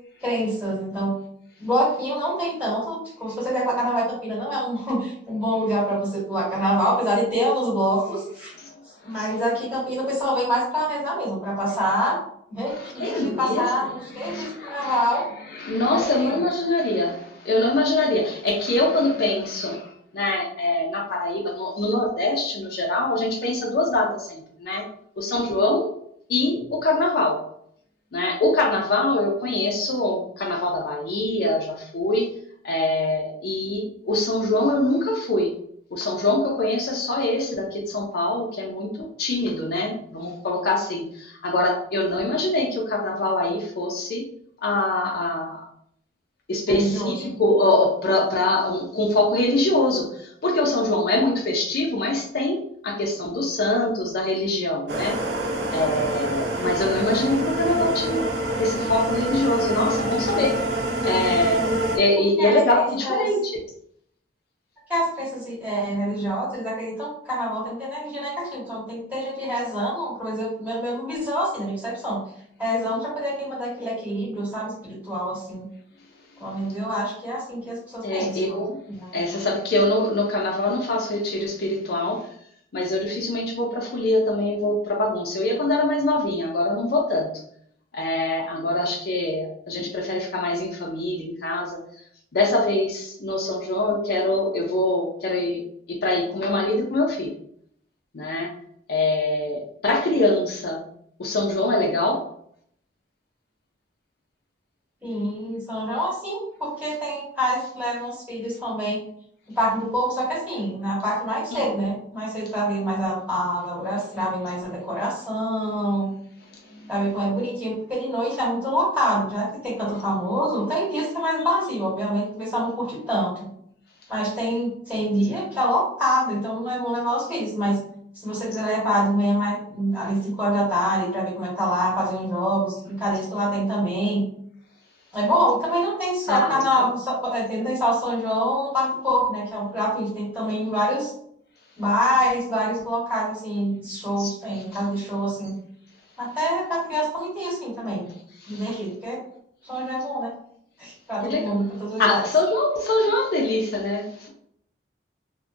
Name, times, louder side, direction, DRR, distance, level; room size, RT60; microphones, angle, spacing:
voice 1, 0.2-1.1 1.6-8.5 9.0-12.2 12.5-15.2 15.8-16.3 46.7-47.3 62.4-63.3 64.9-72.2 72.6-75.7 76.4-78.6 79.0-79.1 105.0-109.0 109.5-116.1 116.9-123.5 124.1-127.8 128.2-134.2 135.1-141.1 141.8-145.6 146.2-148.1 148.5-149.2 149.6-150.3 150.8-152.2, equal, 10° right, -8 dB, 1.3 m, -25 dB
voice 2, 12.7-13.7 14.2-15.0 15.5-24.8 25.2-25.9 26.3-27.4 28.1-32.3 32.6-35.5 35.9-44.2 44.6-45.6 46.5-55.2 55.7-58.3 58.6-60.6 61.0-63.6 78.0-78.8 79.1-82.3 82.7-87.3 87.9-91.8 92.3-95.6 95.9-97.3 98.1-98.5 98.9-100.8 101.2-102.3 111.5-111.6 116.7-116.9 136.3-136.9 144.2-144.3 148.4-148.7 151.2-151.5 152.0-154.3, left 2 dB, 60° left, 0 dB, 0.5 m, -24 dB
sound 1, 54.9-62.0, right 1 dB, 65° right, 0.5 m, -26 dB
2.7 x 2.1 x 2.4 m, 0.66 s
head